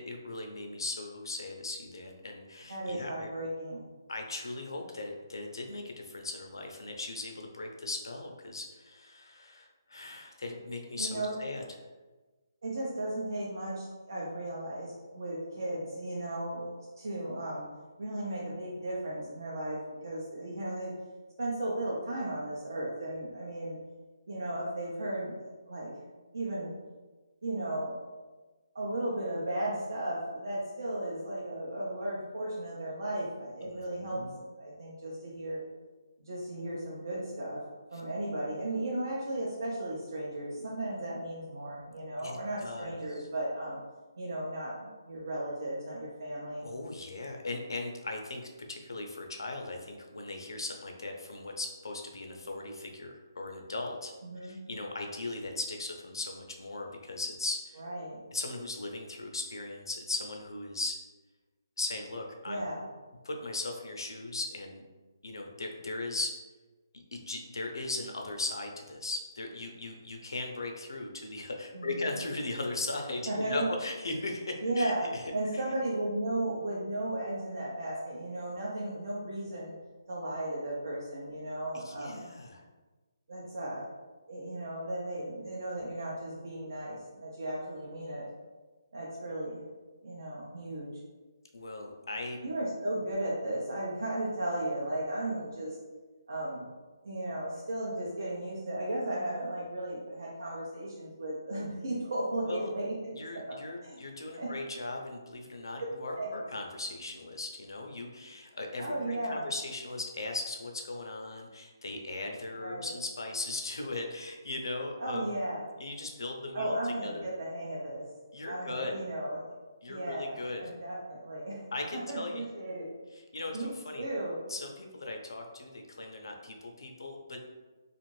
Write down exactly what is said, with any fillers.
It really made me so sad to see that, and yeah, I I truly hope that it that it did make a difference in her life and that she was able to break the spell 'cause that make me so sad. it just doesn't take much, I've realized, with kids, you know, to, um, really make a big difference in their life because, you know, they've spent so little time on this earth, and, I mean, you know, if they've heard, like, even, you know, a little bit of bad stuff, that still is, like, a a large portion of their life. Uh, it really Mhm. helps, I think, just to hear just to hear some good stuff from anybody, and, you know, actually, especially strangers. Sometimes that means more, you know, It or not strangers, does. but, um, you know, not your relatives, not your family. Oh, yeah, and and I think particularly for a child, I think when they hear something like that from what's supposed to be an authority figure or an adult, Mhm. you know, ideally, that sticks with them so much more because it's Right. it's someone who's living through experience, it's someone who is saying, "Look, I'm Yeah. putting myself in your shoes, and, you know, there there is i i j there is an other side to this. There you you you can break through to the break on Mhm. through to the other side, you know? Right? You can" Yeah, and somebody with no with no eggs in that basket, you know, nothing no reason to lie to the person, you know, um, Yeah. that's, uh, y you know, then they they know that you're not just being nice, that you actually mean it. That's really, you know, huge. Well, I You are so good at this, I've gotta tell you, like, I'm just, um, you know, still just getting used to I guess I haven't, like, really had conversations with people Well, lately, so you're you're you're doing a great job, and believe it or not, you are are a Thanks. conversationalist, you know? You uh, every Oh, great yeah. conversationalist asks what's going on, they add their herbs Right. and spices to it, you know, Oh, um, yeah. and you just build the Oh, meal I'm gonna together. get the hang of this. You're I'm good. you know, eh You're really yeah, good. uh, definitely. I can I tell you appreciate it. you know, it's so Me funny, too. some people that I talk to, they claim they're not people people, but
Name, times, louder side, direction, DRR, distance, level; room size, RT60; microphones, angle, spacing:
voice 1, 0.0-3.3 4.1-11.6 33.6-34.3 42.2-43.0 46.6-54.1 54.4-57.8 58.3-61.0 61.8-62.6 63.2-64.8 65.2-66.3 66.9-75.2 81.7-82.6 91.5-92.4 102.5-102.7 103.1-115.4 115.8-116.8 117.0-117.3 118.3-118.9 119.8-120.6 121.7-122.4 123.1-124.0 124.5-127.4, left 2 dB, 85° left, 2 dB, 0.6 m, -38 dB
voice 2, 2.7-3.8 11.0-11.3 12.6-16.7 17.0-17.6 18.0-20.9 21.4-23.8 24.3-25.9 26.3-26.7 27.4-28.0 28.7-34.2 34.6-35.6 36.3-37.6 37.9-43.8 44.2-46.6 54.2-54.6 57.8-58.2 62.5-62.8 71.7-72.1 73.3-73.7 74.6-75.1 75.3-79.7 80.1-82.2 83.3-83.8 84.3-88.2 88.9-89.6 90.0-91.0 92.4-95.8 96.3-96.7 97.0-103.1 103.8-104.0 104.4-104.5 106.2-106.3 108.8-109.4 112.6-112.9 115.0-115.6 116.5-118.0 118.4-119.4 119.9-121.6 122.1-122.9 123.5-123.7 124.0-124.4, right 1 dB, 60° right, -5 dB, 0.7 m, -35 dB
2.5 x 2.5 x 3.1 m, 1.3 s
hypercardioid pair, 170°, 2 cm